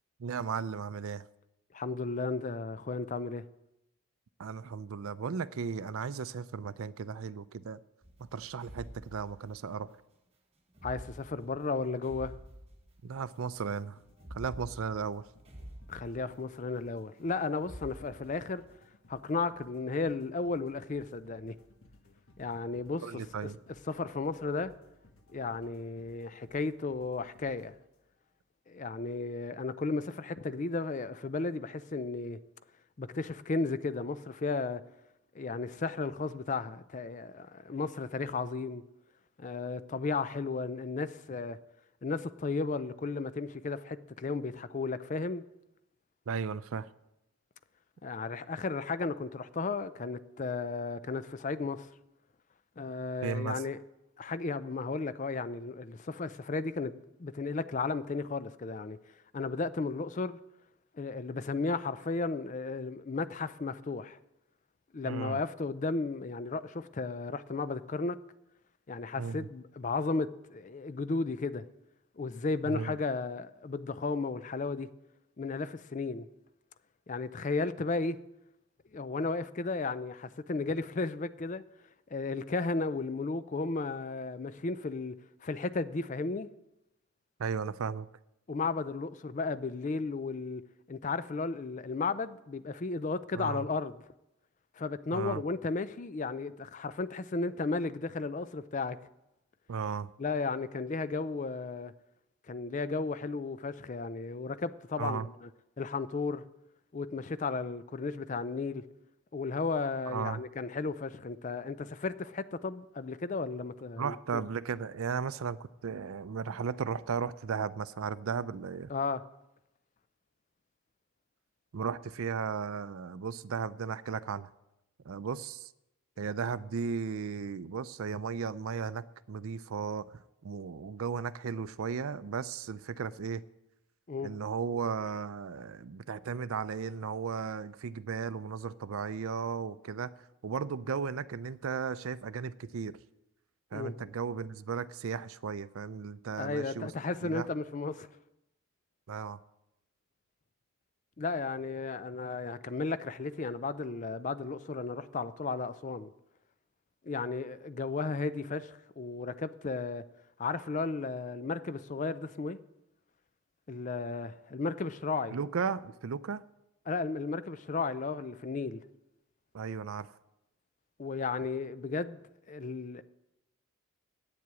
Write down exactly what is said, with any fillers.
يا معلم عامل ايه؟ الحمد لله. انت يا اخويا انت عامل ايه؟ انا الحمد لله. بقول لك ايه، انا عايز اسافر مكان كده حلو كده. ما ترشح لي حته كده ومكان اروح. عايز تسافر بره ولا جوه؟ ده في مصر هنا، خليها في مصر هنا الاول. خليها في مصر هنا الاول. لا انا بص، انا في, في الاخر هقنعك ان هي الاول والاخير، صدقني. يعني بص، قول لي الس- الس- طيب. السفر في مصر ده يعني حكايته حكاية. يعني انا كل ما اسافر حتة جديدة في بلدي بحس اني بكتشف كنز كده. مصر فيها يعني السحر الخاص بتاعها. تا- مصر تاريخ عظيم، آه، طبيعة حلوة، الناس آه، الناس الطيبة اللي كل ما تمشي كده في حتة تلاقيهم بيضحكوا لك، فاهم؟ ايوه انا فاهم. يعني آخر حاجة أنا كنت رحتها كانت آه، كانت في صعيد مصر. آه، فين مثلا؟ يعني حاجة، يعني ما هقول لك، اه يعني السفر السفرية دي كانت بتنقلك لعالم تاني خالص كده. يعني أنا بدأت من الأقصر، آه، اللي بسميها حرفيا آه، متحف مفتوح. لما امم. وقفت قدام يعني ر- شفت، رحت معبد الكرنك. يعني حسيت امم. بعظمة جدودي كده، وازاي بنوا امم. حاجة بالضخامة والحلاوة دي من آلاف السنين. يعني تخيلت بقى ايه وانا واقف كده، يعني حسيت ان جالي فلاش باك كده. آه، الكهنة والملوك وهم ماشيين في ال- في الحتت دي، فاهمني؟ ايوه انا فاهمك. ومعبد الأقصر بقى بالليل وال... انت عارف اللي هو المعبد بيبقى فيه إضاءات كده على اه. الأرض، فبتنور اه. وانت ماشي، يعني حرفيا تحس ان انت ملك داخل القصر بتاعك. اه. لا يعني كان ليها جو، كان ليها جو حلو فشخ يعني. وركبت طبعا اه. الحنطور، واتمشيت على الكورنيش بتاع النيل، والهوا يعني اه. كان حلو فشخ. انت انت سافرت في حتة طب قبل كده ولا ما ت- ما رحت تروح؟ قبل كده، يعني انا مثلا كنت من الرحلات اللي رحتها، رحت دهب مثلا. عارف دهب اللي هي اه. رحت فيها. بص دهب دي انا احكي لك عنها. آه، بص، هي دهب دي، بص هي ميه الميه هناك نظيفه. والجو هناك حلو شويه، بس الفكره في ايه؟ ان مم. هو بتعتمد على ايه؟ ان هو في جبال ومناظر طبيعيه وكده. وبرضه الجو هناك ان انت شايف اجانب كتير. فاهم انت؟ مم. الجو بالنسبه لك سياحي شويه، فاهم ان انت ايوه، ماشي ت- وسط تحس ان انت مش سياح. في مصر. اه. لا يعني انا هكمل لك رحلتي. انا بعد ال... بعد الاقصر انا رحت على طول على اسوان. يعني جوها هادي فشخ، وركبت آه، عارف اللي هو ال- المركب الصغير ده اسمه ايه؟ ال- المركب الشراعي. فلوكة الفلوكة. لا المركب الشراعي اللي هو اللي في النيل. ايوه انا عارف. ويعني بجد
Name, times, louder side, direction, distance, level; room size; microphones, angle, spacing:
voice 1, 0.2-1.3 4.4-7.8 8.3-9.9 13.0-14.0 14.3-15.3 23.0-23.6 46.3-46.9 53.2-53.6 65.0-65.4 69.2-69.5 72.6-72.9 87.4-88.1 93.3-93.7 95.1-95.4 99.7-100.1 105.0-105.3 110.1-110.4 114.0-118.9 121.7-124.5 125.0-125.7 126.2-130.0 130.4-133.4 134.2-140.1 140.4-143.0 143.7-146.9 147.2-147.5 149.1-149.4 165.3-166.4 169.5-170.1, right 6 dB, 70° right, 0.4 m, -35 dB
voice 2, 1.7-3.4 10.8-12.3 15.9-18.6 19.1-21.6 22.4-23.2 23.9-24.7 25.3-27.7 28.7-32.4 33.0-34.8 35.3-38.8 39.4-41.6 42.0-45.4 48.0-51.9 52.8-53.8 54.2-59.0 59.3-60.4 60.9-64.2 64.9-68.2 68.9-71.6 72.2-74.9 75.4-76.3 77.1-78.2 78.9-81.6 82.1-85.1 85.4-86.5 88.5-90.6 90.9-94.0 94.7-99.0 100.2-101.9 102.5-105.5 105.8-106.4 106.9-108.8 109.3-114.4 118.9-119.2 134.1-134.3 143.7-143.9 146.4-148.1 151.2-156.1 157.0-160.0 160.4-162.6 163.7-165.4 166.9-168.8 171.0-172.2 172.5-173.0, left 4 dB, 35° left, 0.4 m, -34 dB
sound 1, 8.0-9.7 10.7-13.3 14.1-16.7 17.5-18.7, equal, 25° right, 1.2 m, -49 dB
Robotic News Report, 13.0-28.3, left 1 dB, 70° left, 1.3 m, -62 dB
9.5 x 7.6 x 8.2 m
head